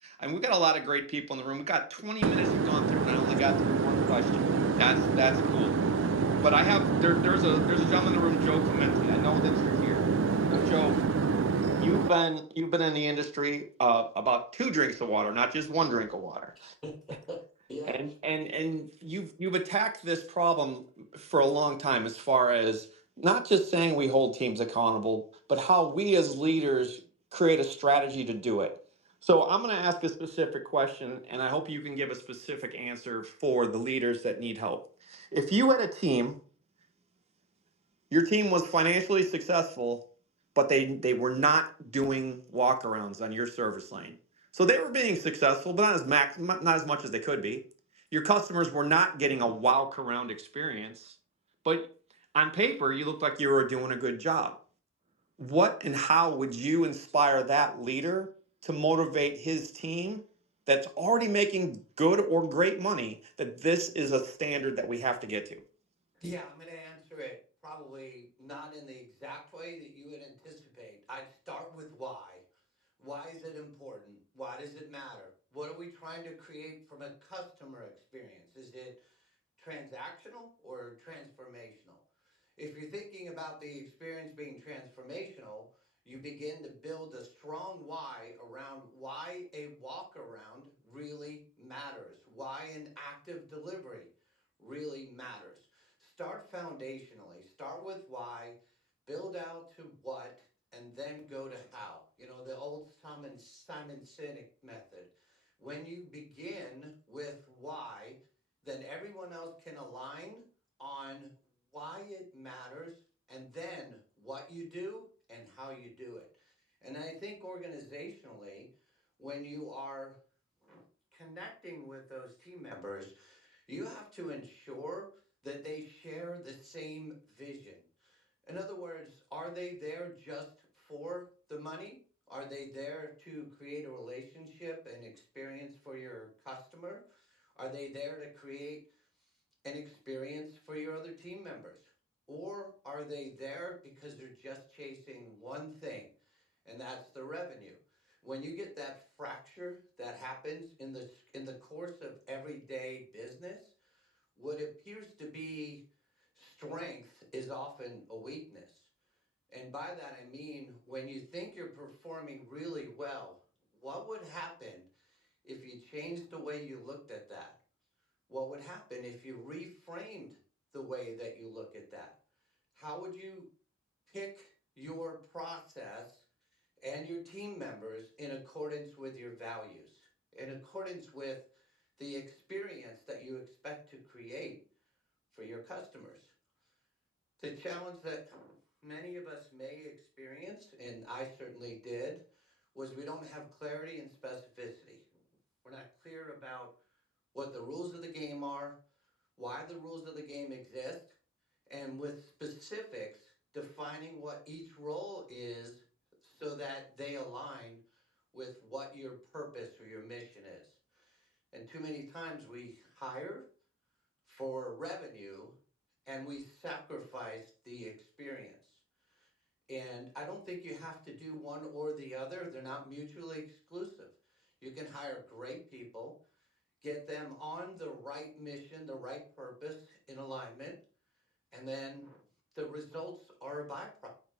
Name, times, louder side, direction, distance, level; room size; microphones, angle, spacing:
voice 1, 0.0-4.2 4.8-5.7 6.4-10.0 10.5-10.9 11.8-16.7 18.0-20.8 21.1-22.9 23.2-25.2 25.5-27.0 27.3-28.7 29.2-34.8 35.1-36.4 38.1-40.0 40.6-44.1 44.5-47.6 48.1-51.1 51.6-51.8 52.3-54.5 55.4-58.3 58.6-60.2 60.7-65.6, right 3 dB, 35° right, 0.6 m, -28 dB
voice 2, 2.2-12.1, right 5 dB, 70° right, 0.4 m, -27 dB
voice 3, 16.6-17.4 17.7-18.1 19.1-19.2 49.2-49.6 66.1-72.4 73.0-79.2 79.6-82.0 82.6-85.7 86.1-94.1 94.6-98.5 99.1-100.3 100.7-105.1 105.6-108.1 108.6-110.4 110.8-111.3 111.7-112.9 113.3-116.3 116.8-118.7 119.2-120.2 120.6-120.8 121.1-125.1 125.4-128.2 128.5-132.0 132.3-138.8 139.6-141.8 142.3-146.1 146.7-147.8 148.1-153.7 154.4-155.8 156.4-158.8 159.5-163.4 163.8-164.8 165.4-167.5 168.3-170.4 170.7-172.1 172.8-173.5 174.1-174.5 174.8-176.2 176.8-180.1 180.4-181.4 182.0-184.6 185.3-186.3 187.4-188.5 188.8-192.2 192.7-195.0 195.6-196.7 197.3-198.7 199.4-201.0 201.7-205.8 206.2-207.8 208.3-210.7 211.1-211.2 211.5-213.4 214.3-215.5 216.1-218.6 219.7-224.1 224.6-226.1 226.8-230.7 231.5-232.2 232.5-234.1, equal, ahead, 2.2 m, -45 dB
9.0 x 3.2 x 3.3 m
head